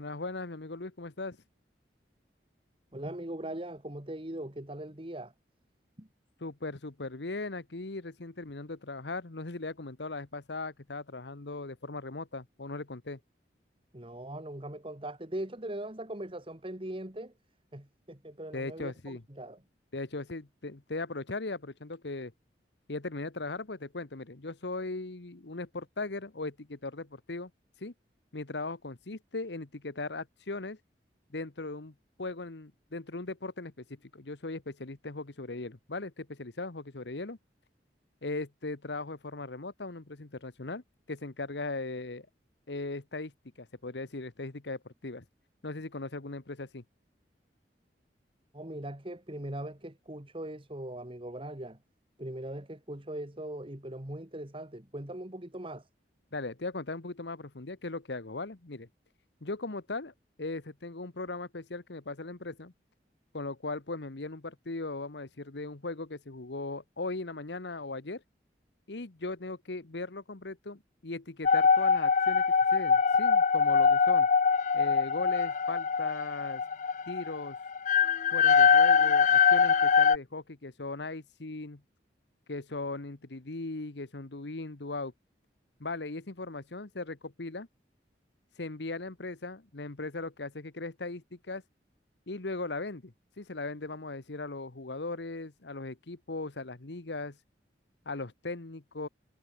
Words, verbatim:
Buenas, buenas, mi amigo Luis, ¿cómo estás? Hola amigo Brian, ¿cómo te ha ido? ¿Qué tal el día? Súper, súper bien, aquí recién terminando de trabajar. No sé si le había comentado la vez pasada que estaba trabajando de forma remota o no le conté. No, nunca me contaste. De hecho, tenemos esa conversación pendiente, pero no De me hecho, habías sí, comentado. de hecho, sí, te, te voy a aprovechar y aprovechando que ya terminé de trabajar, pues te cuento, mire, yo soy un sport tagger o etiquetador deportivo, ¿sí? Mi trabajo consiste en etiquetar acciones dentro de un juego, en- dentro de un deporte en específico. Yo soy especialista en hockey sobre hielo, ¿vale? Estoy especializado en hockey sobre hielo. Este trabajo de forma remota, una empresa internacional que se encarga de eh, estadísticas, se podría decir, estadísticas deportivas. No sé si conoce alguna empresa así. Oh, mira que primera vez que escucho eso, amigo Brian. Primera vez que escucho eso, y pero es muy interesante. Cuéntame un poquito más. Dale, te voy a contar un poquito más a profundidad qué es lo que hago, ¿vale? Mire, yo como tal, este, tengo un programa especial que me pasa la empresa, con lo cual pues me envían un partido, vamos a decir, de un juego que se jugó hoy en la mañana o ayer, y yo tengo que verlo completo y etiquetar todas las acciones que suceden, ¿sí? Como lo que son eh, goles, faltas, tiros, fueras de juego, acciones especiales de hockey que son icing, que son in tres D, que son do in, do out. Vale, y esa información se recopila, se envía a la empresa, la empresa lo que hace es que crea estadísticas y luego la vende. Sí, se la vende, vamos a decir, a los jugadores, a los equipos, a las ligas, a los técnicos.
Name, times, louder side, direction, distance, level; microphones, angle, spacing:
voice 1, 0.0-1.4 6.4-13.2 18.5-19.2 19.9-22.3 22.9-27.5 27.8-27.9 28.3-30.8 31.3-37.4 38.2-42.3 42.7-43.3 43.6-45.2 45.6-46.8 56.3-58.9 59.4-62.7 63.3-68.2 68.9-74.3 74.7-76.6 77.1-77.6 78.3-81.8 82.5-85.1 85.8-87.7 88.6-91.6 92.3-97.4 98.0-99.1, left 3 dB, 80° left, 1.3 m, -38 dB
voice 2, 2.9-5.3 6.0-6.1 13.9-17.3 17.7-19.6 48.5-51.8 52.2-55.9, right 1 dB, 30° right, 2.2 m, -40 dB
flute bell, 71.4-80.2, left 6 dB, 45° left, 0.5 m, -23 dB
head